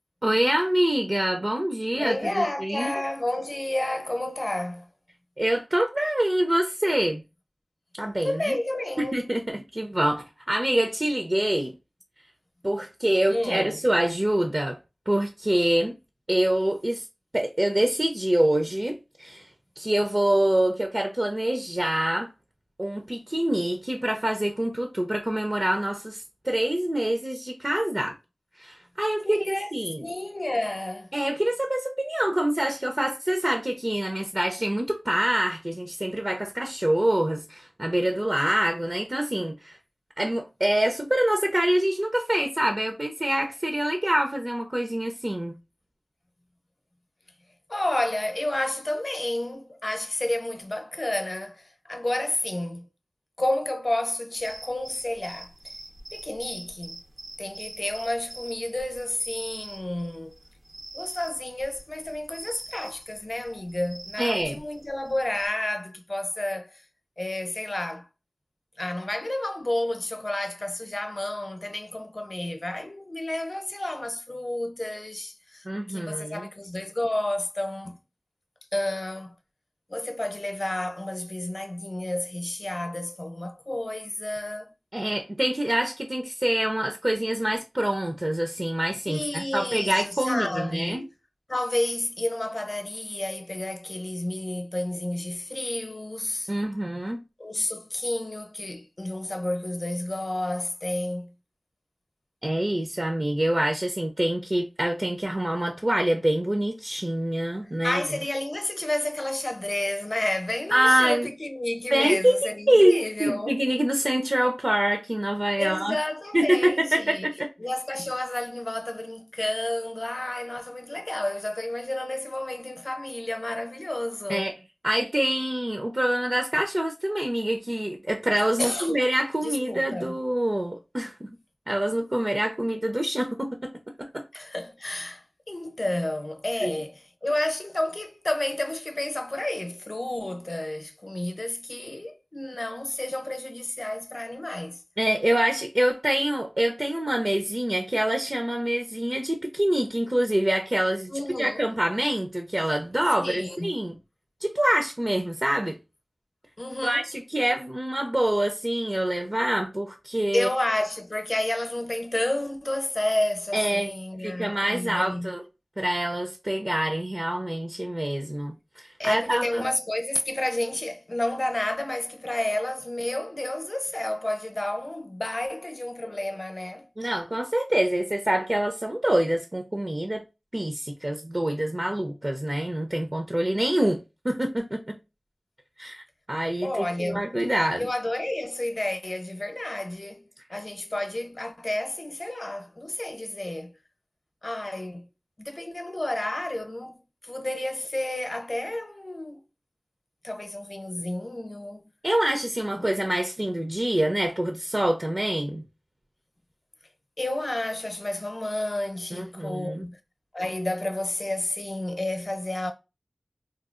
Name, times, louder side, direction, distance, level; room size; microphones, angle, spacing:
voice 1, 0.2-2.9 5.4-7.2 8.0-8.6 9.0-11.7 12.6-14.8 15.1-15.9 16.3-17.0 17.3-19.5 19.8-22.3 22.8-28.1 28.6-30.0 31.1-39.8 40.2-45.5 64.2-64.6 75.7-76.5 84.9-91.1 96.5-97.2 102.4-108.0 110.7-111.3 111.9-112.4 112.7-116.0 116.3-117.5 124.3-124.5 124.8-131.4 131.7-133.7 134.0-134.2 136.6-136.7 145.0-151.1 151.4-153.9 154.4-155.8 156.8-160.5 163.5-163.9 164.2-165.4 165.8-169.6 177.0-180.2 180.5-184.0 184.2-185.0 185.8-187.9 202.0-205.6 209.1-209.8, right 1 dB, 40° right, 0.5 m, -25 dB
voice 2, 2.0-4.9 8.2-9.2 13.3-13.8 29.2-29.7 30.0-31.1 47.7-52.9 53.4-55.7 56.1-57.0 57.4-60.4 60.9-66.8 67.2-68.1 68.8-78.0 78.7-79.4 79.9-84.7 89.1-91.0 91.5-96.5 97.4-101.3 107.6-113.6 115.6-117.3 117.6-124.5 128.6-129.0 129.4-130.2 134.3-144.8 151.1-151.7 153.2-153.8 156.6-157.0 160.3-165.4 169.0-176.9 186.6-187.3 187.8-193.8 194.4-195.1 195.4-199.4 200.2-201.8 202.7-202.9 207.2-210.0 210.3-212.7, left 1 dB, 50° left, 0.7 m, -30 dB
sound 1, 54.4-65.5, right 1 dB, 80° right, 0.9 m, -44 dB
3.9 x 2.3 x 2.4 m
wide cardioid pair, 50°, 0 cm